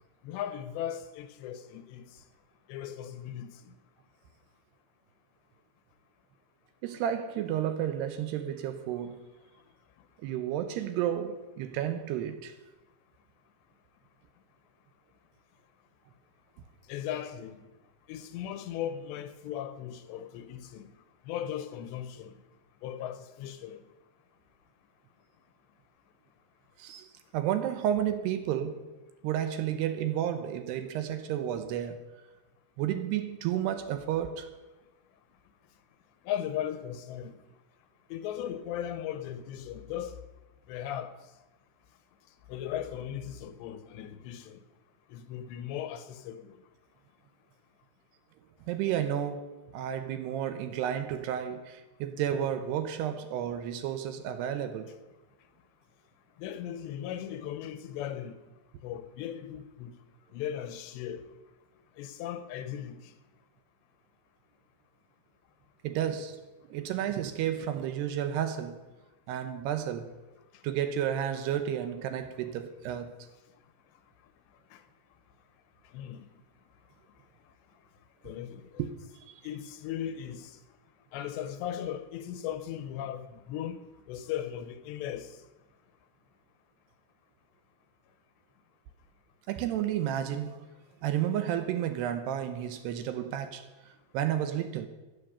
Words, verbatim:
You have a vast interest in it, a responsibility. It's like you develop a relationship with your food. You watch it grow, you tend to it. Exactly. It's much more mindful approach of to eating, not just consumption, but participation. I wonder how many people would actually get involved if the infrastructure was there. Would it be too much effort? That's a valid concern. It doesn't require much dedication, just perhaps with the right community support and education, it will be more accessible. Maybe I know I'd be more inclined to try if there were workshops or resources available. Definitely, imagine a community garden hub where people could learn and share. It sounds idyllic. It does. It's a nice escape from the usual hustle and bustle to get your hands dirty and connect with the earth. Mm, connect with it. It really is. And the satisfaction of eating something you have grown yourself must be immense. I can only imagine. I remember helping my grandpa in his vegetable patch when I was little.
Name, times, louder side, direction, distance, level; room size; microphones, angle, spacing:
voice 1, 0.2-2.1 2.7-3.5 16.9-17.5 18.1-20.9 21.3-22.3 22.8-23.8 36.3-37.3 38.1-40.2 40.7-41.1 42.5-44.6 45.1-46.5 56.4-58.4 58.8-59.9 60.3-61.2 62.0-63.0 74.7-74.8 75.9-76.3 78.2-78.8 79.4-80.5 81.1-83.8 84.1-85.3, left 10 dB, 85° left, 3.0 m, -37 dB
voice 2, 6.8-9.3 10.2-12.5 26.8-27.1 27.3-28.9 29.2-32.1 32.8-34.5 48.7-54.9 65.8-66.4 66.7-68.8 69.3-70.1 70.6-73.1 78.8-78.9 79.3-79.4 89.5-90.7 91.0-93.6 94.1-94.9, right 10 dB, 75° right, 2.7 m, -31 dB
15.5 x 11.0 x 6.9 m
omnidirectional pair, 5.2 m